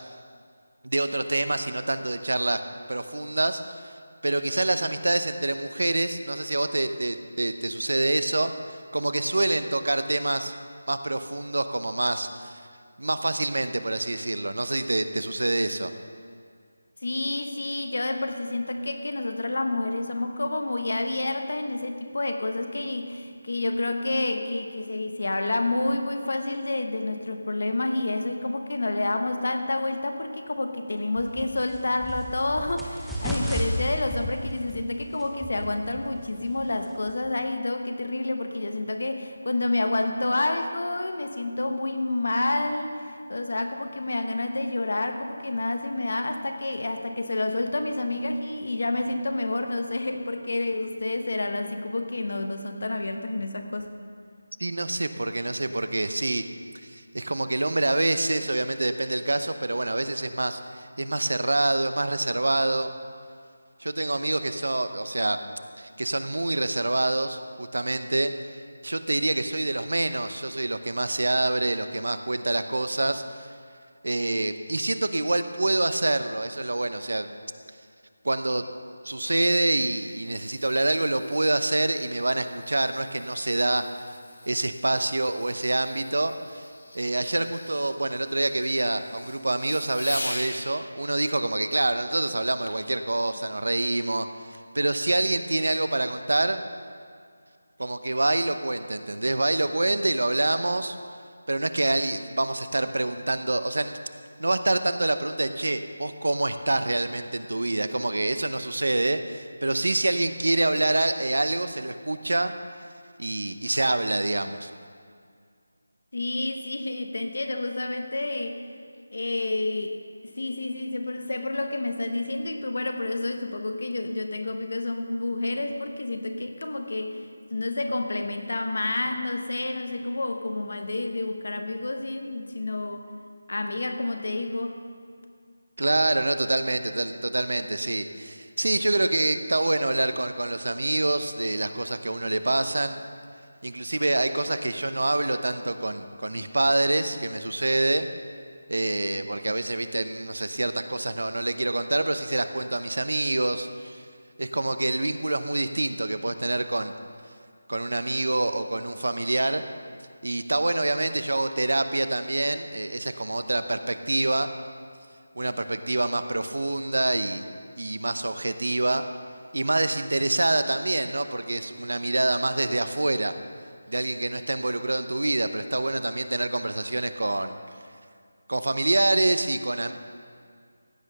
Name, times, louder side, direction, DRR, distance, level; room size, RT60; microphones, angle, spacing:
voice 1, 0.8-2.6 2.9-3.9 4.2-10.5 10.9-12.6 13.0-15.9 54.6-56.5 56.8-62.9 63.8-65.4 65.8-68.3 68.8-73.5 74.0-77.3 78.2-78.6 79.0-84.1 84.5-86.6 86.9-96.6 97.8-101.0 101.5-103.9 104.4-112.5 113.2-114.7 135.8-143.0 143.6-148.1 148.7-154.0 154.4-156.9 157.7-159.6 160.2-164.5 165.3-167.4 167.8-169.0 169.5-173.3 173.9-177.6 178.5-179.9, right 2 dB, 75° right, 10 dB, 0.8 m, -26 dB
voice 2, 17.0-53.9 116.1-118.6 119.1-120.0 120.4-127.2 127.5-133.1 133.5-134.8, left 2 dB, 50° left, 6 dB, 1.1 m, -29 dB
sound 1, 31.2-37.3, equal, ahead, 0.5 m, -34 dB
Fireworks, 79.7-90.7 92.7-92.9 93.5-93.6, left 1 dB, 80° left, 2.1 m, -42 dB
15.5 x 8.9 x 5.4 m, 2.2 s
figure-of-eight pair, 180°, 0 cm